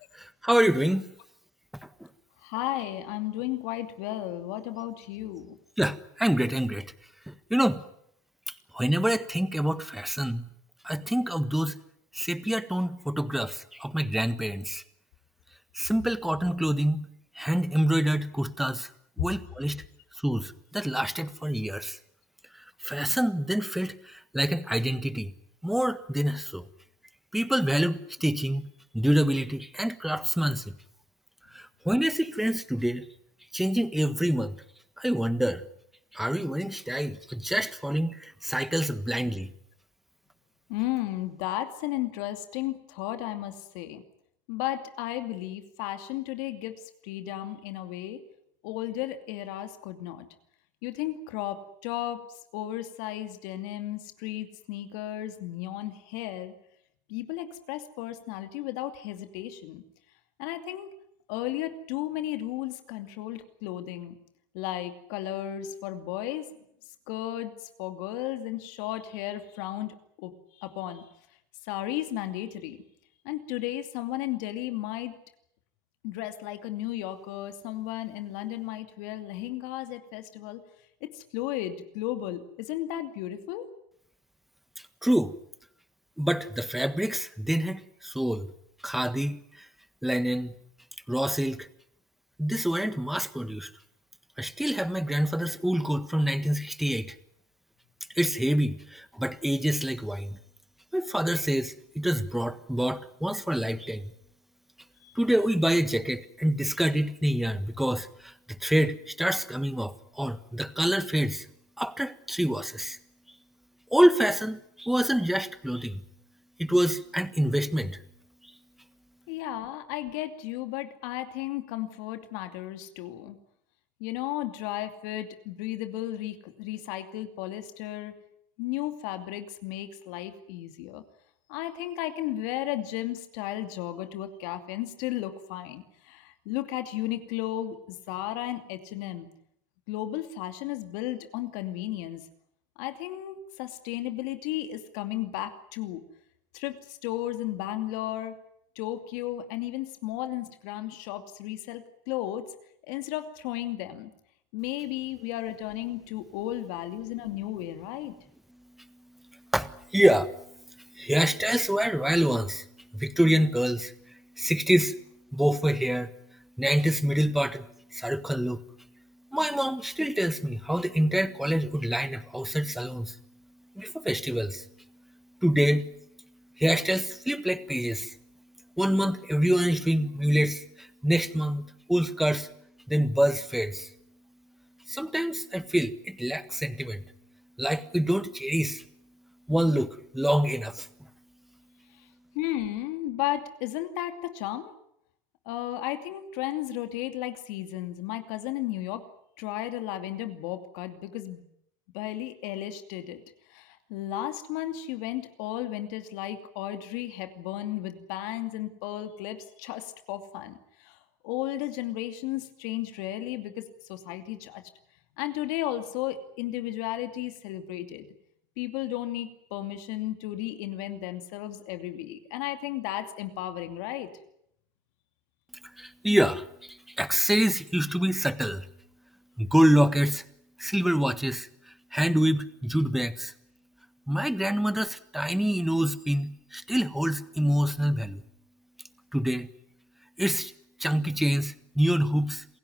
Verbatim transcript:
How are you doing? Hi, I'm doing quite well. What about you? Yeah, I'm great, I'm great. You know, whenever I think about fashion, I think of those sepia tone photographs of my grandparents. Simple cotton clothing, hand embroidered kurtas, well polished shoes that lasted for years. Fashion then felt like an identity more than a show. People valued stitching, durability, and craftsmanship. When I see trends today changing every month, I wonder, are we wearing style or just following cycles blindly? Hmm, that's an interesting thought, I must say. But I believe fashion today gives freedom in a way older eras could not. You think crop tops, oversized denim, street sneakers, neon hair, people express personality without hesitation. And I think earlier too many rules controlled clothing, like colors for boys, skirts for girls, and short hair frowned up- upon. Saris mandatory. And today, someone in Delhi might dress like a New Yorker, someone in London might wear lehengas at festival. It's fluid, global. Isn't that beautiful? True, but the fabrics then had soul, khadi, linen, raw silk. These weren't mass produced. I still have my grandfather's wool coat from nineteen sixty-eight. It's heavy, but ages like wine. My father says it was brought, bought once for a lifetime. Today we buy a jacket and discard it in a year because the thread starts coming off or the color fades after three washes. Old fashion wasn't just clothing, it was an investment. Yeah, I get you, but I think comfort matters too. You know, dry fit, breathable, re- recycled polyester, new fabrics makes life easier. I think I can wear a gym style jogger to a cafe and still look fine. Look at Uniqlo, Zara and H and M. Global fashion is built on convenience. I think sustainability is coming back too. Thrift stores in Bangalore, Tokyo, and even small Instagram shops resell clothes instead of throwing them. Maybe we are returning to old values in a new way, right? Yeah, hairstyles were royal ones. Victorian curls, sixties bow for hair, nineties middle parted Shahrukh Khan look. My mom still tells me how the entire college would line up outside salons before festivals. Today, hairstyles flip like pages. One month everyone is doing mullets, next month full skirts, then buzz fades. Sometimes I feel it lacks sentiment, like we don't cherish one look long enough. Hmm, but isn't that the charm? Uh, I think trends rotate like seasons. My cousin in New York tried a lavender bob cut because Billie Eilish did it. Last month, she went all vintage like Audrey Hepburn with bangs and pearl clips just for fun. Older generations changed rarely because society judged. And today, also, individuality is celebrated. People don't need permission to reinvent themselves every week. And I think that's empowering, right? Yeah, accessories used to be subtle. Gold lockets, silver watches, hand-weaved jute bags. My grandmother's tiny nose pin still holds emotional value. Today, it's chunky chains, neon hoops,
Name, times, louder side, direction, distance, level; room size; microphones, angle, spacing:
voice 1, 0.1-1.1 5.8-6.9 7.3-7.8 8.7-10.5 10.8-11.8 12.1-14.8 15.7-17.1 17.3-18.9 19.2-19.8 20.2-22.0 22.8-25.3 25.6-26.6 27.3-28.7 28.9-30.6 31.5-33.1 33.5-34.5 35.0-35.6 36.1-39.5 85.0-85.3 86.2-88.5 88.8-89.6 90.0-90.5 91.1-91.7 92.4-93.7 94.4-97.1 98.1-100.4 100.9-104.1 105.1-111.4 111.8-113.0 113.9-116.0 116.6-118.0 159.5-160.3 160.9-162.7 162.9-163.9 164.4-164.9 165.3-166.1 166.6-167.7 167.9-168.6 169.3-173.2 173.7-174.6 175.4-175.9 176.6-178.1 178.8-182.5 182.9-183.9 184.9-187.0 187.6-188.8 189.5-190.9 225.8-228.7 229.4-230.2 230.6-231.5 231.9-233.3 234.1-238.2 239.1-239.5 240.2-240.5 240.8-242.4, equal, ahead, 1.5 m, -26 dB
voice 2, 2.4-5.6 40.7-44.0 44.5-48.2 48.6-50.3 50.8-52.2 52.5-56.5 57.1-59.8 60.4-60.9 61.3-64.1 64.5-66.5 67.1-70.3 70.6-71.0 71.6-72.8 73.2-75.2 76.0-80.6 81.0-83.7 105.0-105.1 119.3-123.4 124.0-128.2 128.6-131.0 131.5-139.3 139.9-142.2 142.8-146.0 146.5-148.4 148.8-152.5 152.9-154.1 154.5-158.2 192.3-194.7 195.5-199.1 199.4-201.4 201.9-203.2 203.5-211.0 211.2-214.6 215.2-218.1 218.6-224.1, left 14 dB, 70° left, 2.6 m, -34 dB
28.0 x 16.5 x 9.5 m
supercardioid pair, 105°, 10 cm